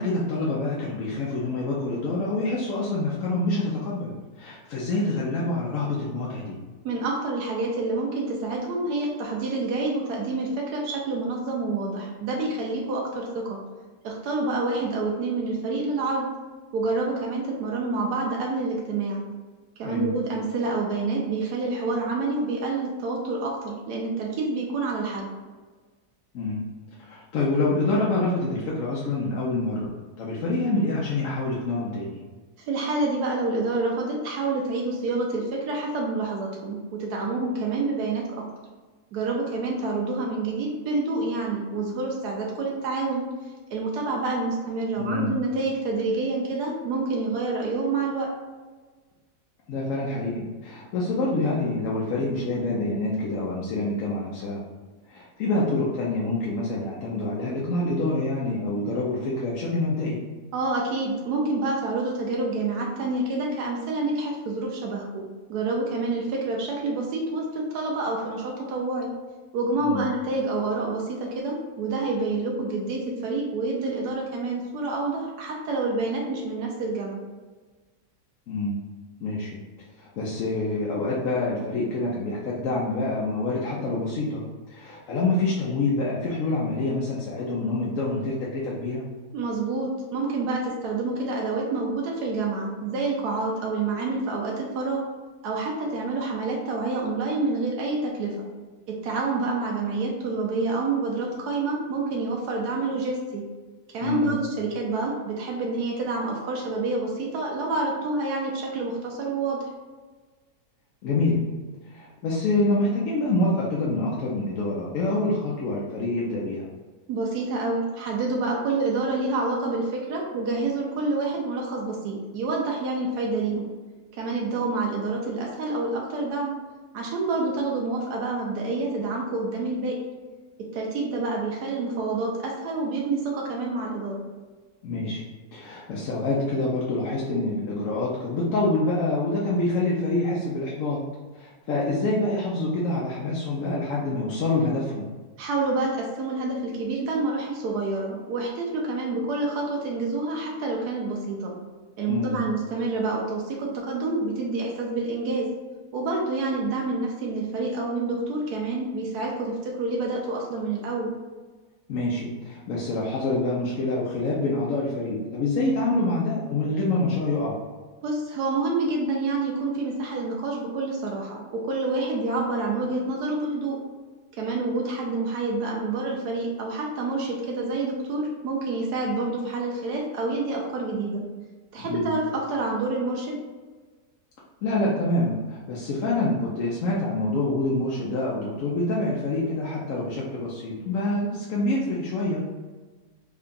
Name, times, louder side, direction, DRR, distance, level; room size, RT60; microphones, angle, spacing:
voice 1, 0.0-6.5 19.8-20.1 26.3-26.7 27.0-29.9 30.2-32.2 45.0-45.3 49.7-54.6 55.1-60.2 69.8-70.1 78.5-78.8 79.2-79.6 80.0-84.4 84.7-89.0 104.0-104.3 111.0-111.4 111.9-116.7 134.8-135.2 135.5-141.0 141.3-145.1 152.1-152.4 161.9-167.6 181.8-182.1 184.6-192.5, left 2 dB, 65° left, -5 dB, 0.9 m, -26 dB
voice 2, 6.8-13.6 14.0-16.3 16.7-19.2 19.8-25.3 32.7-38.2 39.1-43.2 43.7-48.3 60.5-65.2 65.5-69.1 69.5-77.2 89.3-95.0 95.4-98.4 98.9-103.4 103.9-109.6 117.1-123.7 124.2-126.5 126.9-130.0 130.7-134.2 145.4-151.5 152.0-155.5 155.9-161.1 168.0-173.8 174.4-181.2 181.7-183.4, right 3 dB, 85° right, -2 dB, 1.2 m, -28 dB
3.5 x 2.2 x 3.7 m, 1.3 s
omnidirectional pair, 1.7 m